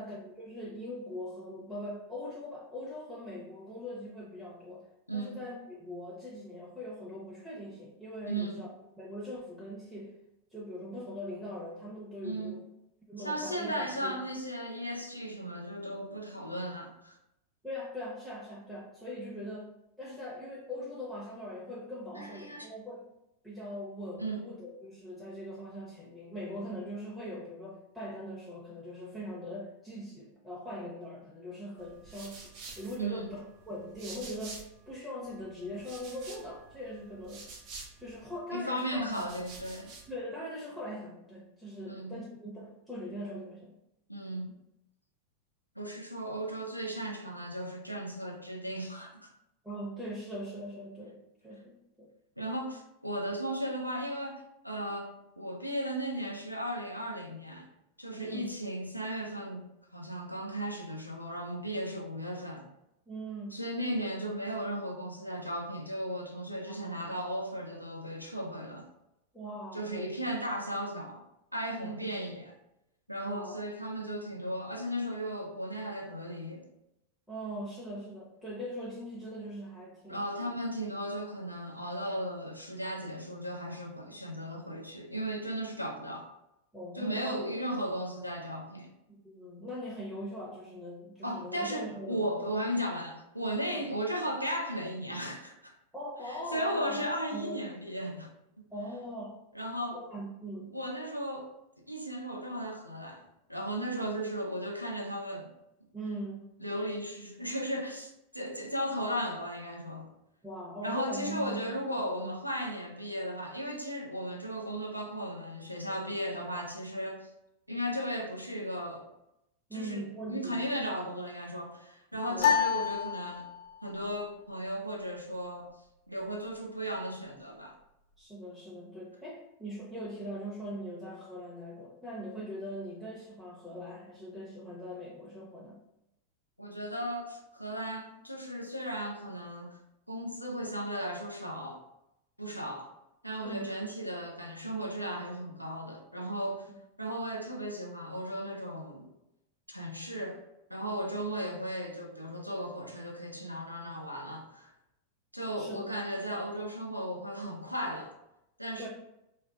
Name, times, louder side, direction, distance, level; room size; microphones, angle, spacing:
voice 1, 0.0-10.2 10.5-12.6 13.1-14.2 17.6-19.7 20.0-23.1 23.4-32.4 32.8-37.5 38.0-39.3 40.1-43.8 49.6-52.1 52.4-52.5 58.2-58.5 63.1-63.6 66.7-67.1 69.3-70.2 71.7-72.2 73.2-73.6 77.3-80.6 86.7-87.6 89.2-92.5 93.7-93.9 95.9-97.0 97.3-97.7 98.7-99.4 99.9-100.8 105.9-106.5 110.4-111.8 119.7-120.6 122.3-122.6 128.2-135.8 143.4-143.7 155.6-155.9 158.8-158.9, equal, ahead, 0.8 m, -41 dB
voice 2, 5.1-5.5 8.3-8.7 12.2-12.6 13.2-17.2 22.1-22.7 24.2-24.4 33.0-33.3 38.5-39.9 41.9-42.2 44.1-44.5 45.8-49.1 52.4-57.7 58.0-59.7 59.9-62.7 63.5-68.9 69.7-71.2 71.5-72.6 73.1-76.6 80.1-86.3 86.9-88.9 91.2-95.7 96.2-98.3 98.6-98.7 99.5-100.0 100.7-101.5 101.9-105.5 106.6-110.1 110.8-117.3 117.7-119.1 119.7-123.5 123.8-125.7 126.1-127.8 136.6-139.8 140.1-141.8 142.4-142.9 143.2-146.7 147.0-149.1 149.7-150.4 150.7-154.7 155.3-158.1 158.6-158.9, equal, 90° right, 0.5 m, -36 dB
sound 1, 31.8-34.9 35.2-38.4 38.9-40.2, right 4 dB, 40° right, 0.6 m, -49 dB
sound 2, 122.4-123.9, left 8 dB, 55° left, 0.4 m, -28 dB
4.3 x 2.2 x 2.4 m
figure-of-eight pair, 90°, 0 cm